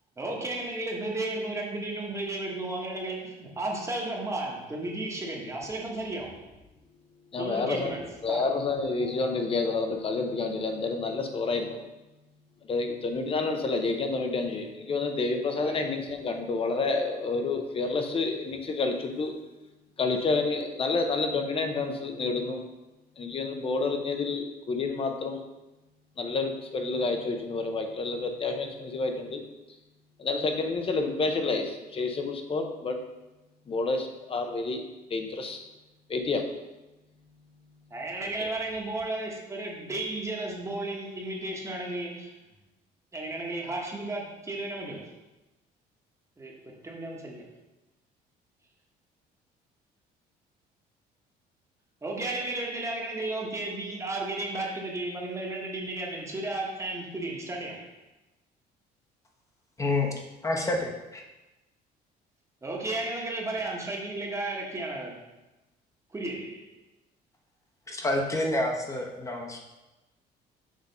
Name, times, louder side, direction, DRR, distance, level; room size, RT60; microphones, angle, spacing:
voice 1, 0.2-6.4 7.4-8.5 15.6-15.8 37.9-42.4 43.1-45.1 46.4-47.5 52.0-57.9 62.6-65.2 66.1-66.7, right 2 dB, 15° right, -1 dB, 1.4 m, -34 dB
voice 2, 7.3-7.9 8.2-11.8 12.6-19.3 20.0-22.6 23.2-25.4 26.2-29.4 30.2-33.0 33.7-34.8 35.1-35.6 36.1-36.4 38.4-38.5, left 3 dB, 35° left, 5 dB, 0.9 m, -29 dB
voice 3, 59.8-60.1 60.4-61.2 67.9-69.6, left 2 dB, 20° left, 1 dB, 1.2 m, -28 dB
6.5 x 3.4 x 5.3 m, 1.0 s
cardioid pair, 110°, 17 cm